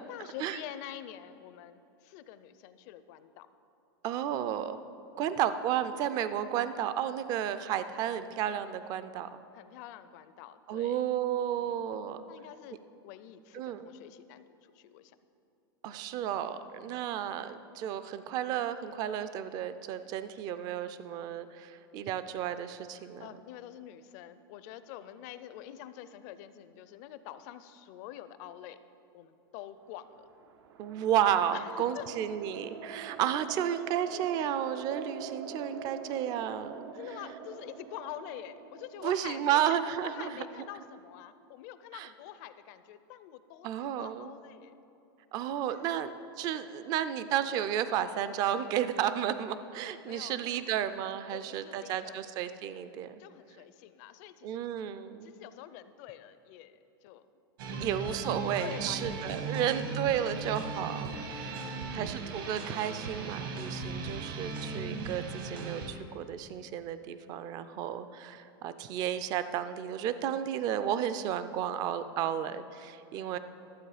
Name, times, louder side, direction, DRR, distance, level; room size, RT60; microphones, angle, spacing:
voice 1, 0.1-3.5 5.2-5.4 9.5-11.0 11.6-11.9 12.3-15.2 16.8-17.2 23.0-28.8 29.1-30.3 31.5-32.1 32.3-32.4 36.9-44.8 45.7-46.0 50.0-50.7 51.3-52.2 53.2-54.6 55.2-57.2 57.7-57.8 58.6-59.6 61.3-62.0 73.1-73.4, left 12 dB, 45° left, 13 dB, 0.5 m, -47 dB
voice 2, 4.0-4.8 5.2-9.4 10.7-12.2 13.5-13.9 15.8-23.2 30.8-36.8 39.0-40.3 41.9-42.1 43.6-44.3 45.3-46.1 46.4-53.1 54.4-55.3 57.8-73.4, right 10 dB, 30° right, 12 dB, 0.4 m, -32 dB
sound 1, 30.0-40.4, right 7 dB, 85° right, 0.8 m, -45 dB
sound 2, 57.6-65.9, right 4 dB, 65° right, 1.3 m, -37 dB
12.0 x 7.4 x 4.9 m, 2.8 s
supercardioid pair, 160°, 13 cm